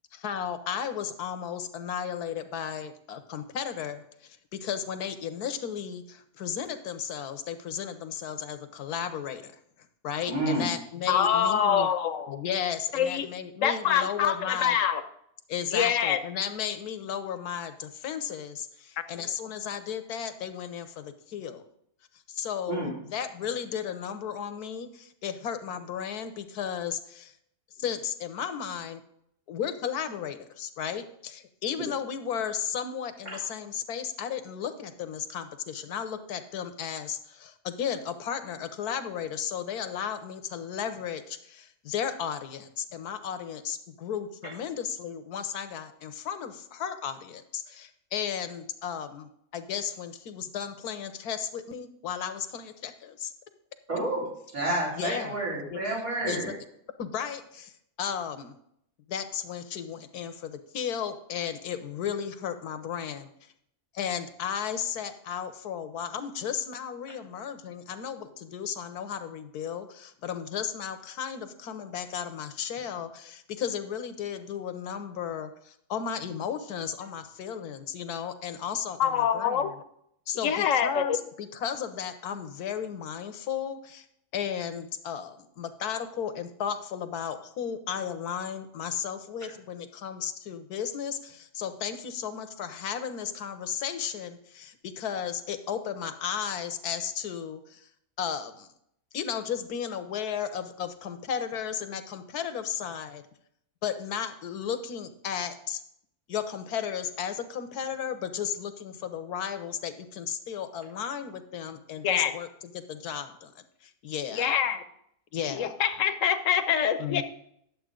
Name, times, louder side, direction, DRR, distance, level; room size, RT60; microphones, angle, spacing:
voice 1, 0.1-9.5 10.0-11.9 12.3-14.8 15.5-21.6 22.3-27.3 27.8-29.0 29.5-53.3 54.9-55.3 55.7-55.8 56.3-56.5 57.0-57.7 58.0-58.5 59.1-63.3 63.9-79.8 80.3-84.1 84.3-97.9 98.2-98.7 99.1-103.2 103.8-105.8 106.3-112.5 112.7-113.5 113.8-114.5 115.3-115.7 117.0-117.2, left 8 dB, 80° left, 10 dB, 1.3 m, -34 dB
voice 2, 10.3-10.7 22.7-22.9 53.9-54.2 54.5-56.5, right 2 dB, 65° right, -4 dB, 4.8 m, -29 dB
voice 3, 11.1-12.4 12.9-13.3 13.6-15.0 15.7-16.2 19.2-19.3 79.0-79.7 80.4-81.1 112.0-112.3 114.3-114.8 115.5-117.2, left 8 dB, 60° left, 10 dB, 1.0 m, -25 dB
10.5 x 7.7 x 3.8 m, 0.73 s
omnidirectional pair, 1.6 m